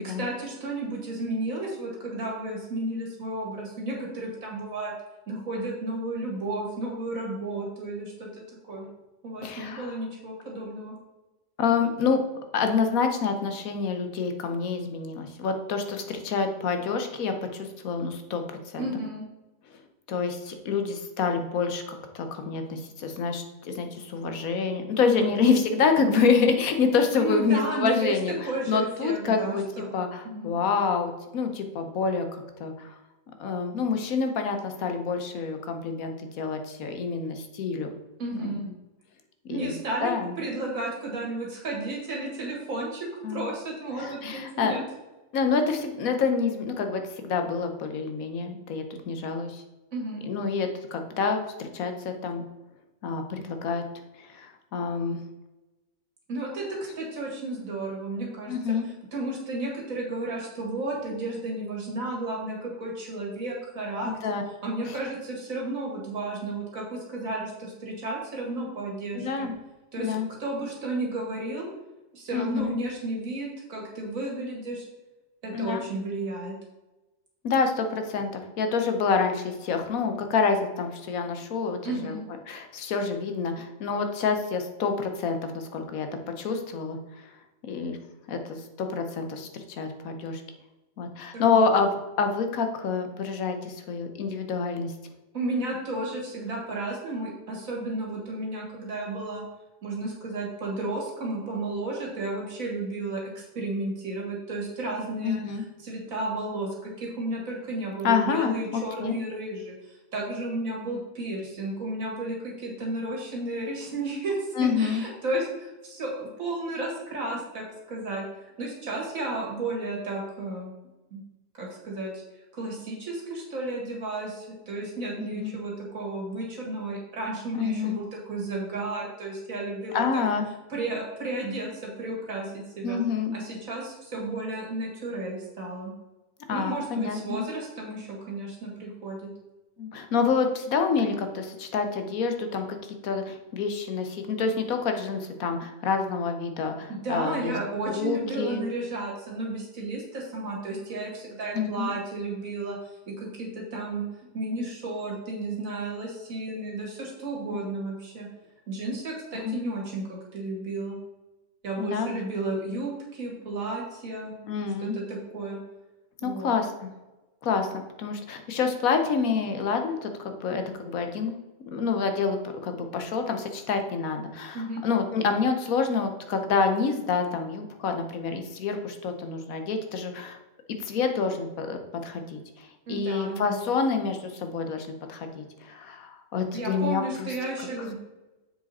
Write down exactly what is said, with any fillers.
М. Кстати, что-нибудь изменилось, вот когда вы сменили свой образ? У некоторых там бывает, находят новую любовь, новую работу или что-то такое. У вас не было ничего подобного? Ам, ну, однозначно отношение людей ко мне изменилось. Вот то, что встречают по одежке, я почувствовала, ну, сто процентов. Мгм. То есть люди стали больше как-то ко мне относиться, знаешь, т знаете, с уважением. Ну, то есть они и всегда как бы не то чтобы Ну не с да, но есть уважением, такой же но тут эффект, как да, бы что типа: Мгм. "Вау!" Т ну, типа более как-то, э, ну, мужчины, понятно, стали больше комплименты делать именно стилю. Мгм. М, Не и стали да. предлагать куда-нибудь сходить или телефончик М. просят, может быть, А, нет? ну ну, это всег это не изм ну, как бы это всегда было более или менее. Это я тут не жалуюсь. Мгм. И, ну, и это когда встречаются там, а, предлагают, ам. Ну, вот это, кстати, очень здорово, мне кажется. Мгм. Потому что некоторые говорят, что вот одежда не важна, главное, какой человек, характер. Да. А мне кажется, всё равно вот важно, вот как вы сказали, что встречают всё равно по одежде. Да, То есть да. кто бы что ни говорил, всё равно Мгм. внешний вид, как ты выглядишь- это Да. очень влияет. Да, сто процентов. Я тоже была раньше из тех: "Ну, какая разница там, что я ношу, это же Мгм. всё же видно". Но вот щас я сто процентов, насколько я это почувствовала, и это сто процентов встречают по одежке. Вот. Но, а в Согласна. а вы как, э, выражаете свою индивидуальность? У меня тоже всегда по-разному. И особенно вот у меня, когда я была, можно сказать, подростком и помоложе, то я вообще любила экспериментировать. То есть разные Мгм. цвета волос, каких у меня только не было: и Ага, белые, и окей. черные, и рыжие. Также у меня был пирсинг, у меня были какие-то нарощенные ресницы. Мгм. То есть всё, полный раскрас, так сказать. Но сейчас я более так, э, м, как сказать, классически, что ли, одеваюсь. То есть нет Мгм. ничего такого вычурного. Раньше у меня еще Мгм. был такой загар, то есть я любила так А. пре приодеться, приукрасить себя. Мгм. А сейчас всё более натюрель стало. Ну, А, может быть, с понятно. возрастом еще, конечно, приходит. М, ну, а вы вот всегда умели как-то сочетать одежду, там какие-то вещи носить? Ну, то есть не тока джинсы, там разного вида, а, Да, есть я очень любила брюки. наряжаться, но без стилиста сама. То есть я и всегда и Мгм. платья любила, и какие-то там мини-шорты, не знаю, лосины, да всё что М. угодно вообще. Джинсы я, кстати, Мгм. не очень как-то любила. Я больше Да. любила юбки, платья, М. что-то такое. Ну, Вот. классно, классно, потому что еще с платьями, ладно, тут как бы это как бы один, ну, одел и п как бы пошел, там сочетать не надо. Мгм. Ну, вот, а мне вот сложно, вот когда низ, да, там юбка, например, и сверху что-то нужно одеть. Это же и цвет должен п подходить, и Да. фасоны между собой должны подходить. Вот Я для меня помню, что я просто еще как люб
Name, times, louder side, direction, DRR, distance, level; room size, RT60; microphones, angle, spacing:
voice 1, 0.0-4.9 5.3-8.9 9.2-10.9 18.8-19.2 25.0-25.5 27.2-28.1 28.4-29.9 30.2-30.6 38.2-38.7 39.5-40.1 40.4-44.8 49.9-50.3 56.3-58.5 59.1-64.1 64.6-69.5 69.9-71.7 72.1-74.9 75.4-76.5 81.8-82.2 91.3-91.6 95.3-99.4 99.8-109.7 110.1-120.7 121.1-121.2 121.5-122.1 122.5-130.2 130.7-133.0 133.3-135.9 136.5-139.3 146.9-152.8 153.1-154.0 154.3-158.3 158.7-161.0 161.6-164.3 164.8-165.6 166.2-166.5 174.5-174.8 182.9-183.6 186.5-187.9, right 2 dB, 75° right, -2 dB, 2.3 m, -33 dB
voice 2, 9.4-10.0 11.6-12.2 12.5-18.9 20.1-29.6 29.9-32.9 33.4-37.9 38.4-38.7 39.4-39.8 40.0-40.3 43.2-43.5 44.0-44.7 45.3-49.6 50.2-52.4 53.0-53.8 54.2-55.2 58.5-58.9 64.0-64.4 64.9-65.0 69.1-69.5 70.0-70.3 72.3-72.7 75.5-75.8 77.4-82.2 82.5-86.1 86.4-87.0 87.6-88.0 88.3-90.4 91.0-94.9 105.2-105.6 108.0-109.2 114.6-115.0 125.2-125.6 127.5-128.0 129.9-130.5 132.8-133.3 136.5-137.4 139.8-147.5 147.9-148.6 151.5-151.9 159.3-159.6 161.8-162.1 164.4-165.0 166.2-166.9 167.4-171.3 171.7-180.4 180.8-187.3, left 5 dB, 85° left, 6 dB, 1.3 m, -27 dB
7.4 x 4.9 x 4.2 m, 1.1 s
omnidirectional pair, 1.4 m